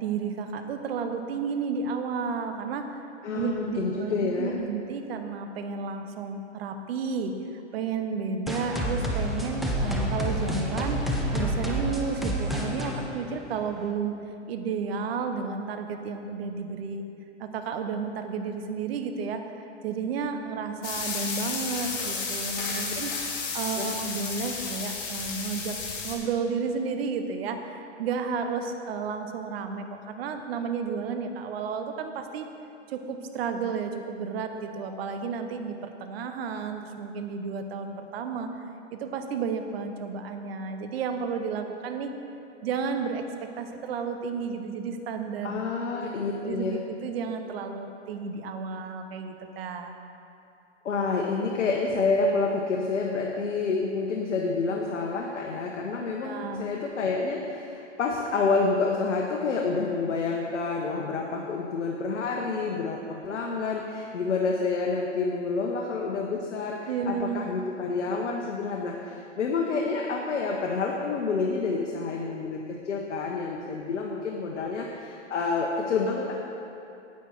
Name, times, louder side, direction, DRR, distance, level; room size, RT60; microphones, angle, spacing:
voice 1, 0.0-2.9 3.3-11.0 11.3-14.1 14.5-17.0 17.4-23.1 23.5-25.8 26.0-32.5 32.9-38.5 38.9-42.1 42.6-45.6 45.9-46.1 46.4-49.9 56.2-56.6 66.9-67.6, right 5 dB, 55° right, 6 dB, 1.0 m, -32 dB
voice 2, 3.2-4.6 23.8-23.9 45.4-46.8 50.8-72.6 72.8-76.3, left 4 dB, 75° left, -1 dB, 1.1 m, -28 dB
sound 1, 8.5-13.9, equal, ahead, 0.6 m, -29 dB
Cooking Steak, 20.8-26.1, left 4 dB, 45° left, 2.4 m, -32 dB
9.2 x 8.5 x 4.5 m, 2.7 s
hypercardioid pair, 125°, 37 cm